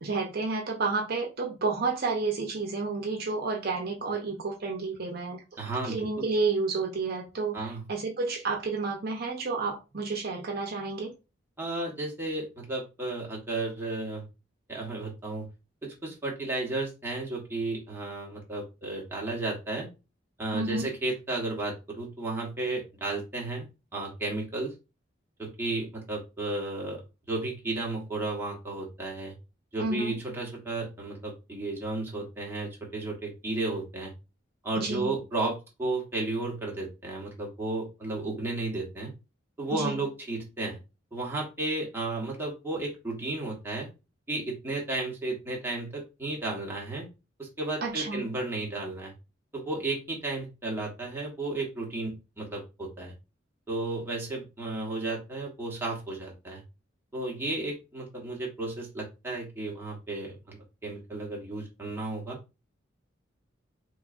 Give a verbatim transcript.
रहते हैं तो वहाँ पे तो बहुत सारी ऐसी चीज़ें होंगी जो ऑर्गेनिक और इको फ्रेंडली वे में हाँ, क्लीनिंग बिल्कुल। के लिए यूज़ होती है। तो हाँ। ऐसे कुछ आपके दिमाग में है जो आप मुझे शेयर करना चाहेंगे? अ, जैसे मतलब अ, अगर क्या मैं बताऊँ, कुछ-कुछ फर्टिलाइज़र्स हैं जो कि अ, मतलब अ, डाला जाता है। अ, हुँ, जैसे हुँ। खेत का अगर बात करूँ तो वहाँ पे डालते हैं अ, केमिकल्स जो कि मतलब अ, जो भी कीड़ा-मकोड़ा वहाँ का होता है, जो हुँ, भी हुँ। छोटा-छोटा अ, मतलब ये जर्म्स होते हैं, छोटे-छोटे कीड़े होते हैं और जी, जो क्रॉप्स को फेल्योर कर देते हैं, मतलब वो मतलब उगने नहीं देते हैं, तो वो हम जी। लोग छींटते हैं। तो वहाँ पे अ, मतलब वो एक रूटीन होता है कि इतने टाइम से इतने टाइम तक ही डालना है, उसके बाद फिर अच्छा। दिन भर नहीं डालना है। तो वो एक ही टाइम डलाता है, वो एक रूटीन मतलब होता है। तो वैसे अ, हो जाता है, वो साफ़ हो जाता है। तो ये एक मतलब मुझे प्रोसेस लगता है कि वहाँ पे मतलब केमिकल अगर यूज़ करना होगा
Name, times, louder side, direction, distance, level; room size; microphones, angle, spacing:
voice 1, 0.0-5.4 5.8-11.1 20.5-20.9 29.8-30.1 34.8-35.1 39.7-40.0 47.8-48.3, right 3 dB, 50° right, 0.7 m, -30 dB
voice 2, 5.6-6.1 7.5-7.8 11.6-14.3 14.7-15.5 15.8-19.9 20.4-23.7 23.9-24.7 25.4-27.0 27.3-29.3 29.7-34.1 34.6-39.1 39.6-40.8 41.1-43.9 44.3-47.1 47.4-49.1 49.5-53.1 53.7-56.6 57.1-62.4, right 2 dB, 10° right, 1.1 m, -33 dB
4.0 x 3.0 x 2.4 m
head